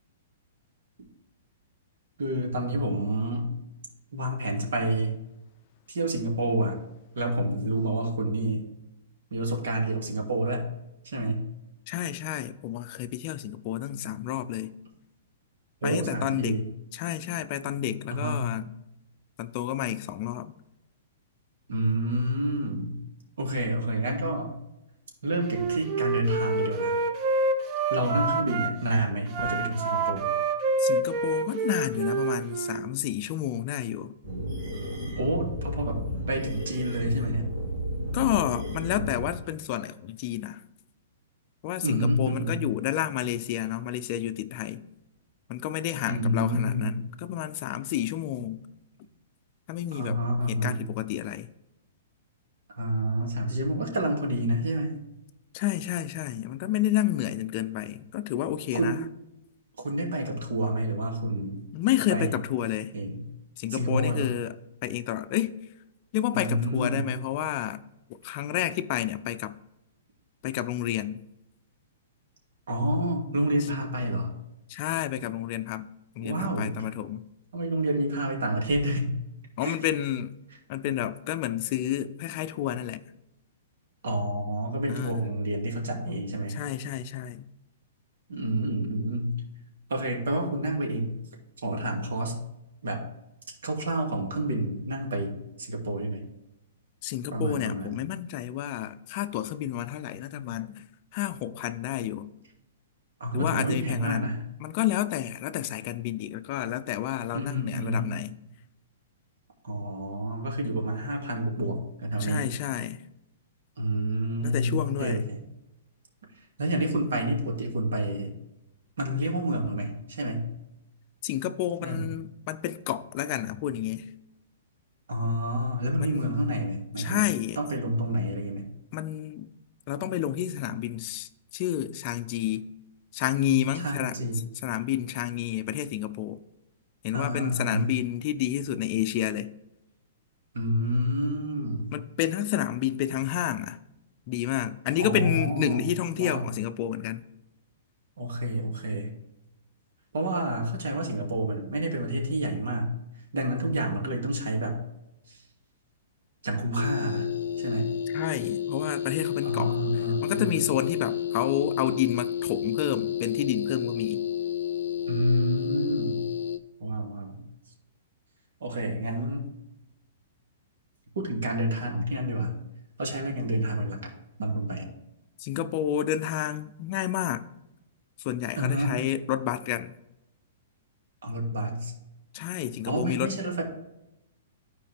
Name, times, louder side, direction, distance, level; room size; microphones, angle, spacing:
voice 1, 2.2-3.5 4.1-5.2 5.9-6.8 7.2-8.7 9.3-10.7 11.0-11.4 15.8-16.7 18.1-18.5 21.7-23.0 23.4-24.6 25.2-27.0 27.9-30.3 35.2-37.5 41.8-42.7 46.1-47.0 49.9-50.9 52.7-55.0 58.7-59.0 59.8-61.6 62.1-62.4 62.9-63.2 63.7-64.3 66.3-67.1 72.7-74.3 76.2-76.9 77.5-79.1 79.6-79.7 84.0-86.6 88.3-89.3 89.9-91.1 91.6-92.4 92.8-93.0 93.6-96.2 97.3-98.0 103.2-104.4 107.3-108.1 109.6-112.5 113.8-115.4 116.6-118.3 119.0-120.5 121.8-122.1 125.1-127.3 127.6-128.7 133.7-134.4 137.1-138.0 140.5-141.9 145.0-145.9 146.2-146.5 148.2-149.1 150.1-152.9 153.3-154.8 155.3-155.4 156.4-157.3 157.6-157.9 159.4-160.6 165.1-166.2 166.8-167.4 168.6-169.5 171.2-172.6 173.0-174.1 174.4-174.9 178.6-179.0 181.2-181.9 182.8-183.6, right 1 dB, 85° right, 2.3 m, -28 dB
voice 2, 11.9-14.8 15.8-16.6 16.9-18.7 19.4-20.5 30.8-34.1 38.1-40.6 41.6-44.8 45.5-48.6 49.7-50.2 50.5-51.5 55.5-59.1 61.7-62.9 63.6-64.6 64.8-65.5 66.1-67.8 68.2-69.5 70.4-71.2 74.7-75.9 76.2-77.2 79.6-80.3 80.7-83.0 84.9-85.1 86.5-87.5 97.0-100.8 101.1-102.3 103.3-108.3 112.2-113.0 114.4-115.2 121.2-124.1 126.0-126.4 127.0-127.6 128.9-129.5 129.9-132.7 133.1-134.2 134.6-136.4 137.0-139.5 141.9-143.8 144.3-147.2 158.1-159.7 160.2-164.2 175.4-177.5 178.2-179.9 182.3-183.3, left 12 dB, 35° left, 0.4 m, -30 dB
Wind instrument woodwind instrument, 25.4-28.7 29.3-32.8, right 3 dB, 30° right, 0.7 m, -27 dB
sound 1, 34.2-39.4, equal, 45° right, 2.1 m, -33 dB
sound 2, 156.8-166.6, left 10 dB, 90° left, 0.6 m, -30 dB
12.0 x 4.7 x 3.5 m
hypercardioid pair, 165°, 0 cm